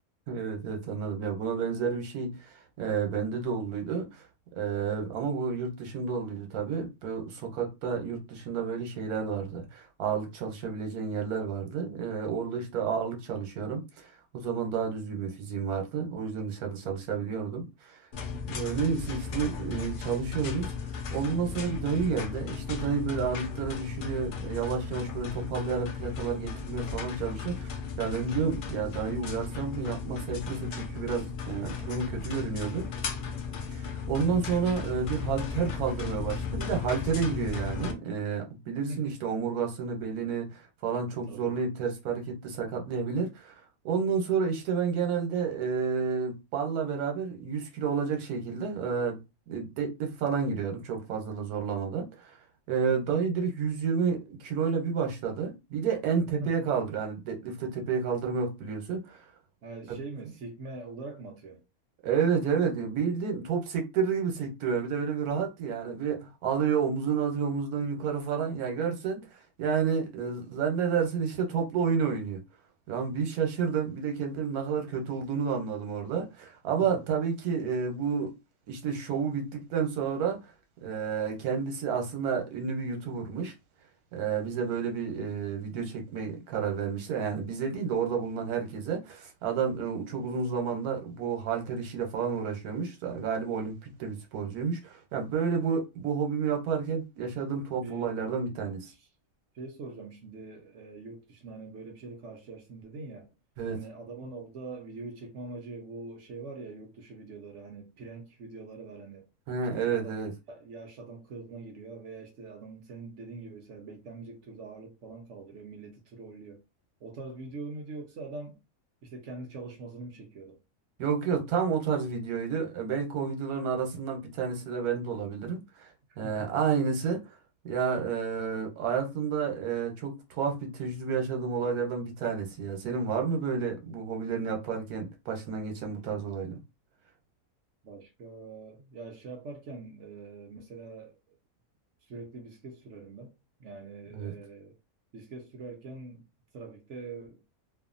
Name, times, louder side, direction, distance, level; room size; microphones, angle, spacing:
voice 1, 0.3-4.2 4.6-18.0 18.5-20.7 21.1-32.9 33.7-49.2 49.5-52.3 52.7-59.3 59.9-60.0 62.0-69.2 69.6-72.4 72.9-78.3 78.7-80.4 80.8-83.5 84.1-98.9 103.6-103.8 109.5-110.3 121.0-125.9 126.2-127.2 127.6-136.6 144.1-144.3, right 6 dB, 85° right, 1.2 m, -30 dB
sound 1, 18.1-37.9, left 5 dB, 90° left, 0.4 m, -36 dB
voice 2, 41.3-41.6 56.4-56.5 59.6-61.6 76.9-77.0 97.7-98.1 98.9-99.1 99.5-103.3 103.7-109.3 109.7-116.6 117.0-118.6 119.0-120.6 126.1-126.3 137.8-141.4 142.0-143.3 143.6-144.8 145.1-146.3 146.5-147.4, right 3 dB, 65° right, 0.8 m, -43 dB
2.7 x 2.5 x 2.4 m
omnidirectional pair, 1.5 m